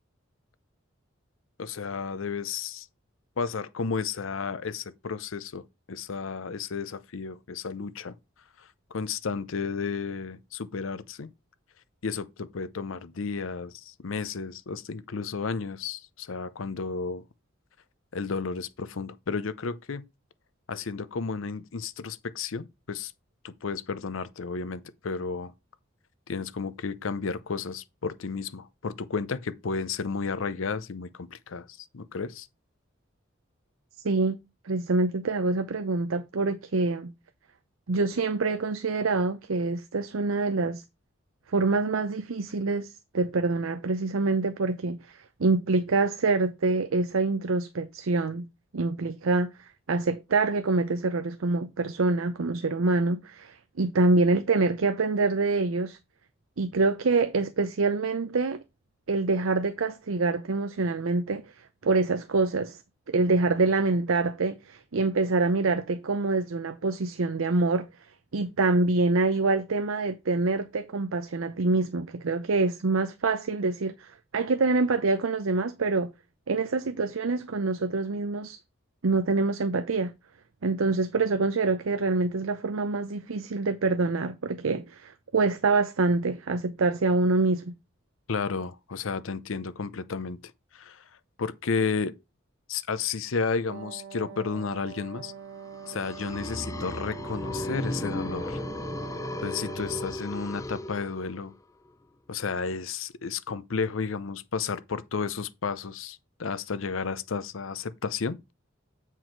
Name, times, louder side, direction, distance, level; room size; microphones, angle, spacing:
voice 1, 1.6-2.9 3.4-8.1 8.6-11.3 12.0-17.2 18.1-20.0 20.7-23.1 23.4-25.5 26.3-32.5 88.3-91.0 91.4-92.1 92.7-95.3 95.9-98.6 99.4-101.5 102.3-108.5, left 5 dB, 80° left, 0.6 m, -32 dB
voice 2, 34.0-34.4 34.6-37.1 37.9-40.8 41.5-48.5 48.7-56.0 56.6-58.6 59.1-62.8 63.1-67.9 68.3-76.1 76.5-78.6 79.0-80.1 80.6-87.7, right 3 dB, 90° right, 0.6 m, -26 dB
Wind instrument woodwind instrument, 93.7-100.4, right 7 dB, 65° right, 1.3 m, -44 dB
sound 1, 95.7-101.6, left 1 dB, 15° left, 0.4 m, -35 dB
7.8 x 4.6 x 4.5 m
head